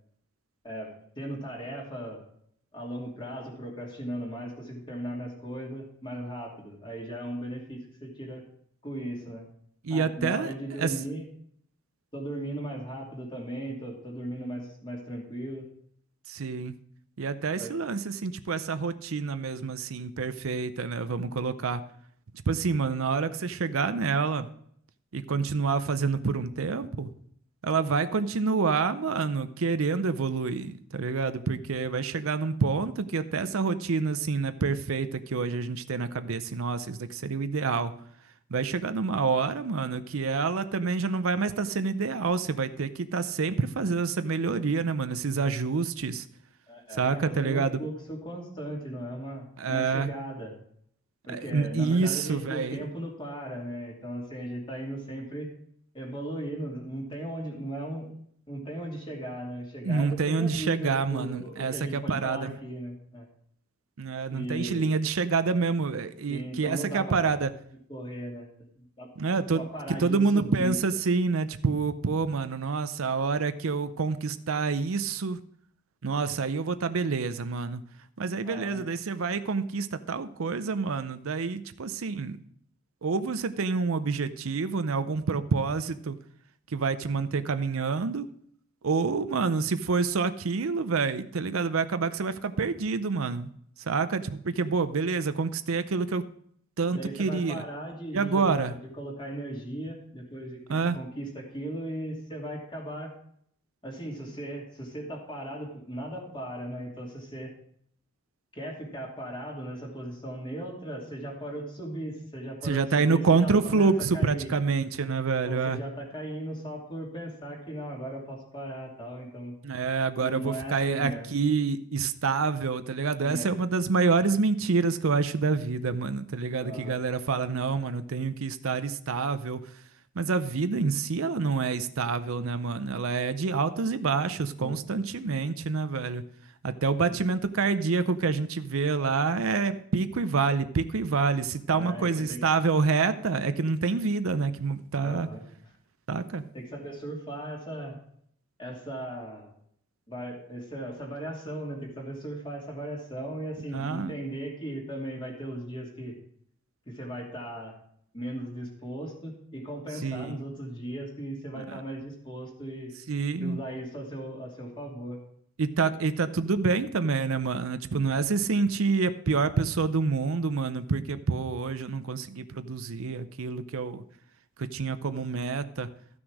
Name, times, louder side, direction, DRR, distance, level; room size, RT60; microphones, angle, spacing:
voice 1, 0.6-2.2 2.7-8.4 8.8-9.4 9.9-11.3 12.1-15.7 17.5-17.7 46.7-50.5 51.2-55.5 55.9-58.2 58.5-63.3 64.3-64.9 66.3-67.2 67.9-68.5 68.8-69.1 69.5-70.8 78.4-78.8 94.5-94.6 96.9-100.6 100.9-103.1 103.8-107.5 108.5-114.5 115.4-119.5 120.2-121.3 123.2-123.5 126.6-127.0 134.6-134.8 141.7-142.4 145.0-145.4 146.5-148.0 148.6-149.5 150.1-156.2 156.9-157.8 158.1-162.9 163.4-165.2, right 1 dB, 25° left, -1 dB, 2.8 m, -37 dB
voice 2, 9.8-10.9 16.3-16.7 17.2-21.8 22.5-24.5 25.1-27.1 27.6-37.9 38.5-46.2 46.9-47.8 49.6-50.1 51.3-52.8 59.8-62.6 64.0-67.5 69.2-69.6 69.9-75.4 76.0-77.8 78.2-82.4 83.0-86.2 86.7-88.3 88.8-93.5 93.8-96.2 96.8-97.6 98.1-98.7 100.7-101.0 112.6-115.8 119.6-129.6 130.2-136.2 136.6-145.3 146.1-146.4 153.7-154.1 160.0-160.4 161.6-161.8 163.1-163.6 165.6-174.0 174.6-175.9, right 4 dB, 75° right, 12 dB, 0.6 m, -27 dB
13.5 x 6.2 x 4.8 m, 0.65 s
head